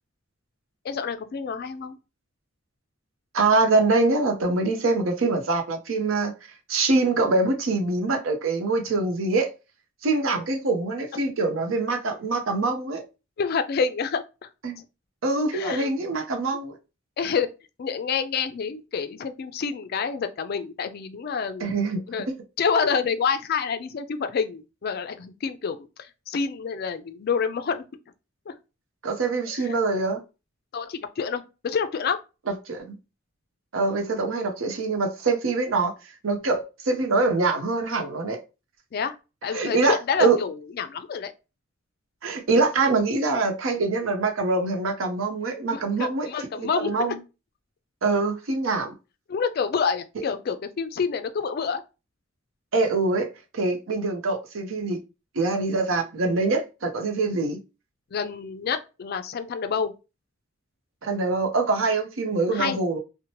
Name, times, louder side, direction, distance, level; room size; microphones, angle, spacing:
voice 1, 0.8-2.0 13.4-14.5 15.5-15.9 17.2-17.5 17.8-21.7 22.1-22.3 22.6-27.8 28.5-28.6 29.5-29.7 30.7-32.2 38.9-39.2 39.4-41.3 45.7-47.2 49.3-51.8 58.1-59.9 62.5-62.8, left 6 dB, 50° left, 0.3 m, -28 dB
voice 2, 3.3-6.3 6.7-9.5 10.0-13.0 14.6-14.8 15.2-16.7 21.6-22.0 29.0-30.2 32.7-33.0 33.7-35.9 36.2-38.4 39.5-40.4 42.2-46.3 46.5-47.1 48.0-48.9 50.2-50.3 52.7-55.0 55.3-57.6 61.0-63.0, right 3 dB, 90° right, 0.6 m, -24 dB
2.8 x 2.1 x 2.9 m
head